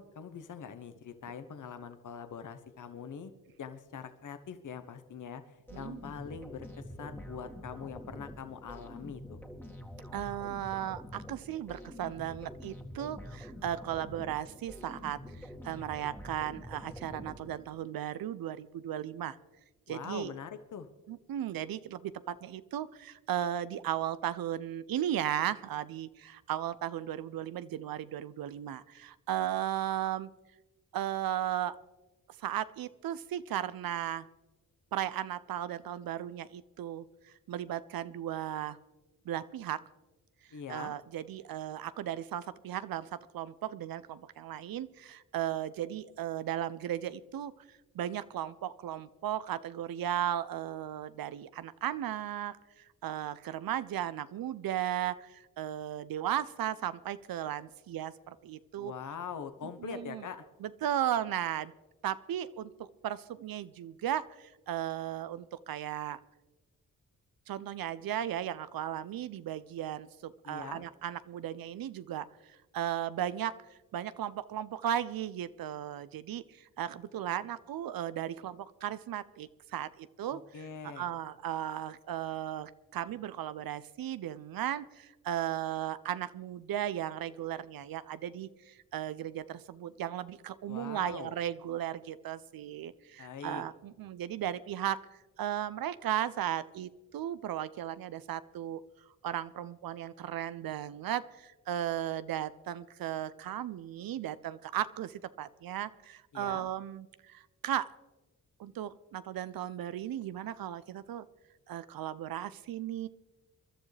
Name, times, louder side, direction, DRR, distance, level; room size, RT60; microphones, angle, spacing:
voice 1, 0.0-3.3 3.6-9.4 19.9-20.9 40.5-40.9 58.8-60.4 70.4-70.8 80.3-81.1 90.7-91.3 93.2-93.6 106.3-106.7, left 7 dB, 60° left, 10 dB, 1.0 m, -43 dB
sound 1, 5.7-17.9, left 1 dB, 5° left, 1.9 m, -47 dB
voice 2, 10.1-15.2 15.6-19.4 19.9-20.3 21.1-30.3 30.9-31.8 32.4-34.3 34.9-37.0 37.5-38.8 39.3-39.8 40.7-43.1 43.3-47.5 48.0-52.6 53.0-58.9 59.8-60.2 60.6-61.7 62.0-62.7 63.0-66.2 67.5-72.3 72.7-73.5 73.9-76.4 76.8-79.9 80.2-95.0 95.4-98.8 99.2-107.9 108.6-111.3 111.7-113.1, right 11 dB, 70° right, 15 dB, 0.6 m, -36 dB
24.5 x 11.5 x 3.3 m, 1.1 s
supercardioid pair, 50°, 36 cm